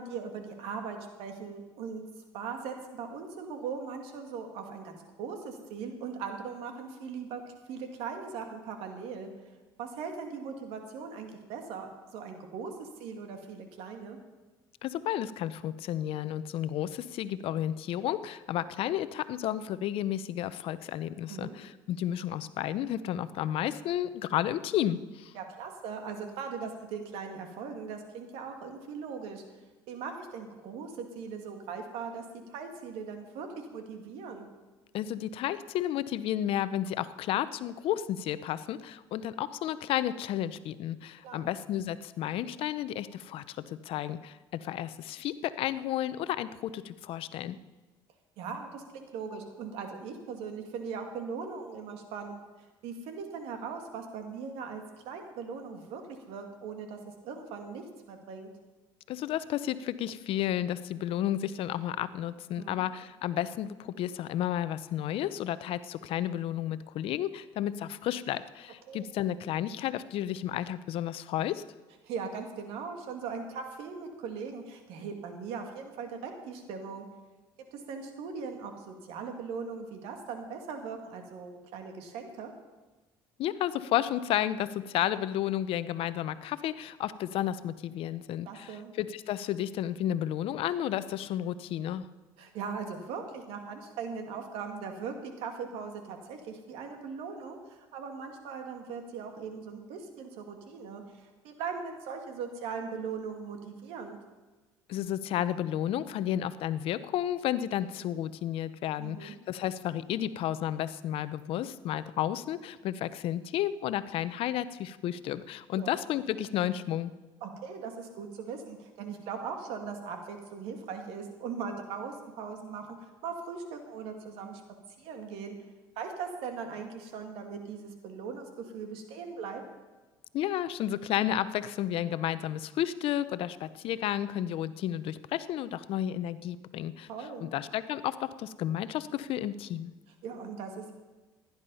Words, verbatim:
mit dir über die Arbeit sprechen. Und zwar setzen bei uns im Büro manche so auf ein ganz großes Ziel und andere machen viel lieber viele kleine Sachen parallel. Was hält denn die Motivation eigentlich besser? So ein großes Ziel oder viele kleine? Also beides kann funktionieren und so ein großes Ziel gibt Orientierung, aber kleine Etappen sorgen für regelmäßige Erfolgserlebnisse. Mhm. Und die Mischung aus beiden hilft dann oft am meisten, gerade im Team. Ja, klasse. Also gerade das mit den kleinen Erfolgen, das klingt ja auch irgendwie logisch. Wie mache ich denn große Ziele so greifbar, dass die Teilziele dann wirklich motivieren? Also die Teilziele motivieren mehr, wenn sie auch klar zum großen Ziel passen und dann auch so eine kleine Challenge bieten. Am Klar. besten du setzt Meilensteine, die echte Fortschritte zeigen, etwa erstes Feedback einholen oder einen Prototyp vorstellen. Ja, das klingt logisch. Und also ich persönlich finde ja auch Belohnungen immer spannend. Wie finde ich denn heraus, was bei mir ja als kleine Belohnung wirklich wirkt, ohne dass es irgendwann nichts mehr bringt? Also das passiert wirklich vielen, dass die Belohnungen sich dann auch mal abnutzen. Aber am besten du probierst auch immer mal was Neues oder teilst so kleine Belohnungen mit Kollegen, damit es auch frisch bleibt. Gibt es dann eine Kleinigkeit, auf die du dich im Alltag besonders freust? Ja, ganz genau. Schon so ein Kaffee mit Kollegen, der hebt bei mir auf jeden Fall direkt die Stimmung. Gibt es denn Studien, ob soziale Belohnungen wie das dann besser wirken, also kleine Geschenke? Ja, also Forschung zeigen, dass soziale Belohnungen wie ein gemeinsamer Kaffee oft besonders motivierend sind. Klasse. Fühlt sich das für dich dann wie eine Belohnung an oder ist das schon Routine? Ja, also wirklich nach anstrengenden Aufgaben, da wirkt die Kaffeepause tatsächlich wie eine Belohnung, aber manchmal dann wird sie auch eben so ein bisschen zur Routine. Wie bleiben denn solche sozialen Belohnungen motivierend? So soziale Belohnungen verlieren oft an Wirkung, wenn sie dann zu routiniert werden. Das heißt, variier die Pausen am besten mal bewusst, mal draußen mit wechselnden Themen oder kleinen Highlights wie Frühstück. Und das bringt wirklich neuen Schwung. Okay, das ist gut zu wissen, denn ich glaube auch schon, dass Abwechslung hilfreich ist und mal draußen Pausen machen, mal frühstücken oder zusammen spazieren gehen. Reicht das denn dann eigentlich schon, damit dieses Belohnungsgefühl bestehen bleibt? Ja, schon so kleine Abwechslungen wie ein gemeinsames Frühstück oder Spaziergang können die Routine durchbrechen und auch neue Energie bringen. Und Toll. das stärkt dann oft auch das Gemeinschaftsgefühl im Team. Ja, und das ist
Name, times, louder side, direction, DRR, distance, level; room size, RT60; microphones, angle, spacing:
voice 1, 0.0-2.0 2.3-7.4 7.7-9.3 9.8-14.2 21.3-21.6 25.3-29.4 29.9-34.5 41.2-41.5 48.4-52.4 52.8-56.0 56.3-58.5 62.5-62.8 68.9-69.1 72.1-77.1 77.7-82.5 88.4-88.9 92.4-104.2 109.0-109.3 115.8-116.0 117.4-124.6 125.0-125.6 126.0-129.6 137.1-137.5 140.2-140.9, right 5 dB, 80° right, 5 dB, 2.2 m, -39 dB
voice 2, 14.8-25.3 34.9-47.6 59.1-71.6 83.4-92.1 104.9-117.1 130.3-139.9, left 11 dB, 70° left, 14 dB, 0.7 m, -32 dB
16.5 x 10.5 x 5.6 m, 1.2 s
supercardioid pair, 75°, 10 cm